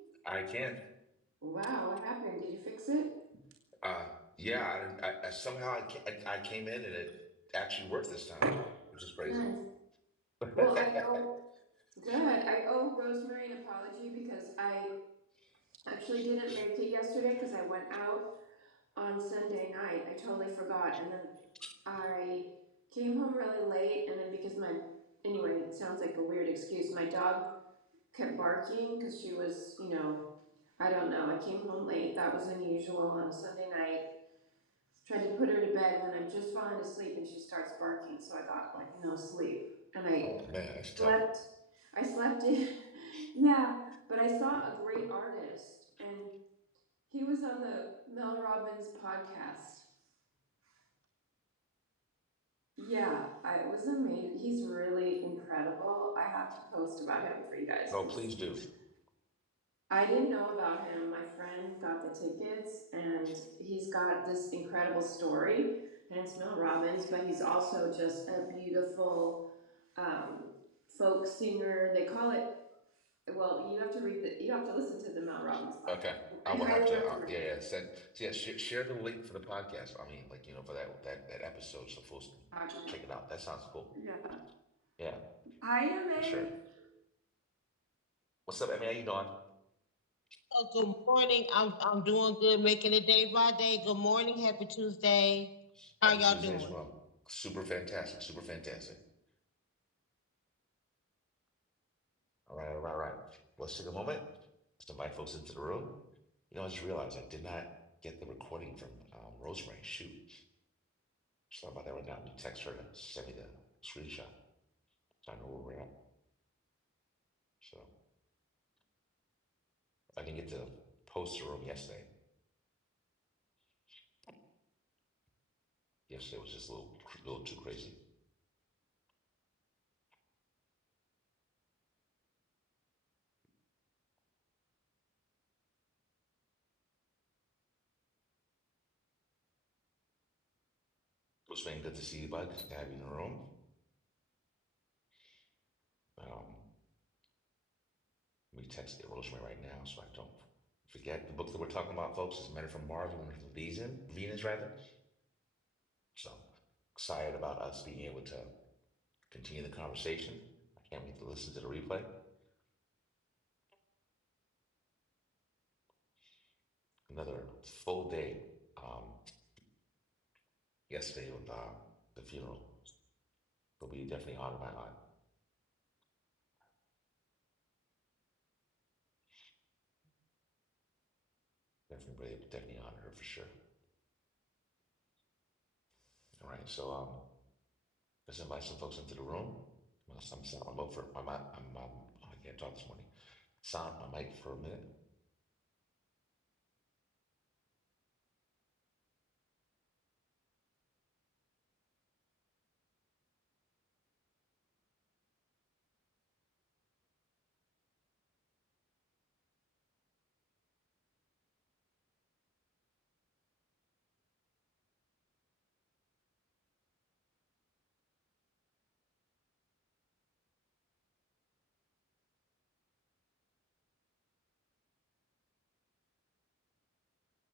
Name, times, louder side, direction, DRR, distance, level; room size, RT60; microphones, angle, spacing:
voice 1, 0.2-0.8 3.8-4.1 4.4-7.1 7.5-8.5 9.0-9.5 10.4-11.0 12.0-12.2 16.1-16.6 21.6-21.7 40.2-41.1 43.1-43.3 57.9-58.7 63.3-63.4 75.5-75.6 75.9-76.2 76.4-82.3 82.9-83.9 85.0-85.2 86.2-86.5 88.5-89.3 95.8-96.9 97.3-99.0 102.5-103.2 103.6-104.2 104.9-105.9 106.5-107.7 108.0-110.4 111.5-113.5 113.8-114.3 115.2-115.9 117.6-117.9 120.2-120.7 121.1-122.0 123.9-124.0 126.1-127.9 141.5-143.4 145.2-145.4 146.2-146.6 148.5-150.3 150.9-154.9 156.2-156.4 157.0-158.5 159.3-160.4 160.9-162.1 167.1-168.4 168.8-169.1 170.9-171.8 172.2-172.6 173.8-174.9 179.3-179.5 181.9-183.5 186.4-187.2 188.3-189.5 190.1-194.8, equal, 5° left, 6 dB, 4.3 m, -43 dB
voice 2, 1.4-3.1 8.4-8.9 9.3-9.6 10.6-11.3 12.0-15.0 15.9-18.3 18.6-21.3 21.9-22.4 22.9-24.8 25.2-27.6 28.1-30.2 30.8-34.1 35.1-39.6 39.9-40.3 41.0-41.4 41.7-46.3 47.1-49.8 52.8-58.1 59.9-65.8 66.1-69.5 70.0-70.5 70.9-72.5 73.3-76.0 76.3-77.4 82.5-82.9 84.0-84.4 85.6-86.5, right 2 dB, 75° right, 6 dB, 2.5 m, -35 dB
voice 3, 90.5-95.5 96.0-96.7, left 4 dB, 65° left, 11 dB, 1.5 m, -29 dB
24.5 x 18.5 x 8.8 m, 0.78 s
head